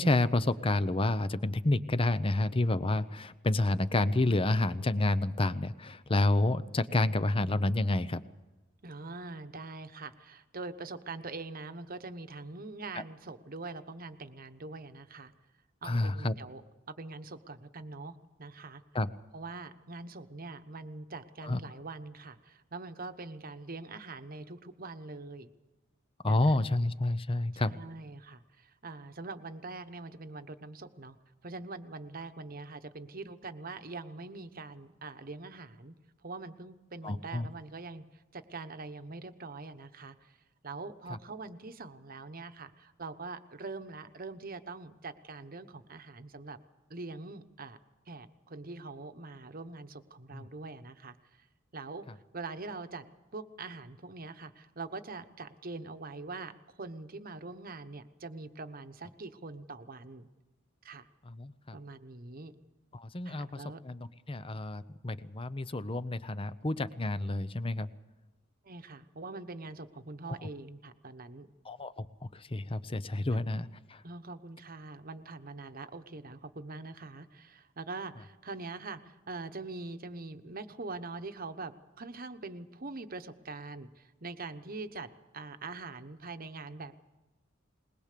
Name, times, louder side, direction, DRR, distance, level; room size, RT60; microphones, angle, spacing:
voice 1, 0.0-8.2 15.8-16.3 18.9-19.1 21.4-21.6 26.2-27.8 37.0-37.5 41.1-41.2 50.3-50.4 52.1-52.2 61.2-61.8 62.9-67.9 70.4-70.5 71.6-72.1 72.3-74.0, left 2 dB, 25° left, 14 dB, 0.7 m, -29 dB
voice 2, 8.8-15.3 15.8-16.6 16.9-18.8 19.3-25.5 26.2-26.4 27.5-31.2 31.4-35.9 36.2-38.0 38.3-40.4 40.6-46.6 46.9-47.8 48.1-51.2 51.7-60.3 60.8-61.0 61.7-62.5 63.2-63.8 68.6-71.5 74.0-86.9, right 3 dB, 45° right, 9 dB, 1.1 m, -43 dB
21.0 x 21.0 x 6.8 m, 1.1 s
head